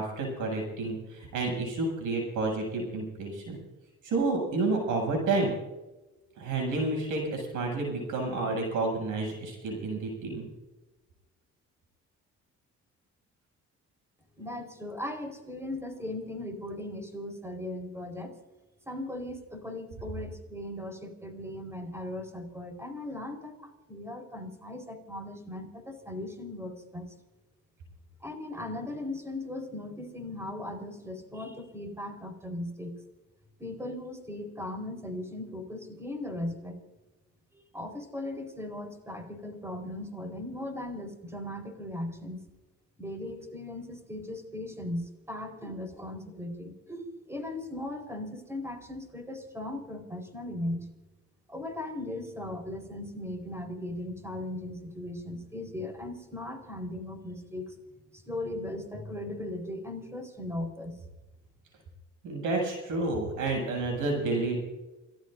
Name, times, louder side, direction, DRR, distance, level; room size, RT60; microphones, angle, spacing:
voice 1, 0.0-3.6 4.0-5.5 6.4-10.5 62.2-64.6, right 3 dB, 85° right, 1 dB, 7.3 m, -30 dB
voice 2, 14.4-18.3 18.9-27.1 28.2-32.9 33.6-36.8 37.5-42.4 43.0-50.9 51.5-57.7 58.1-61.0, left 1 dB, 10° right, 4 dB, 4.4 m, -38 dB
29.0 x 18.0 x 2.6 m, 1.1 s
cardioid pair, 90°, 30 cm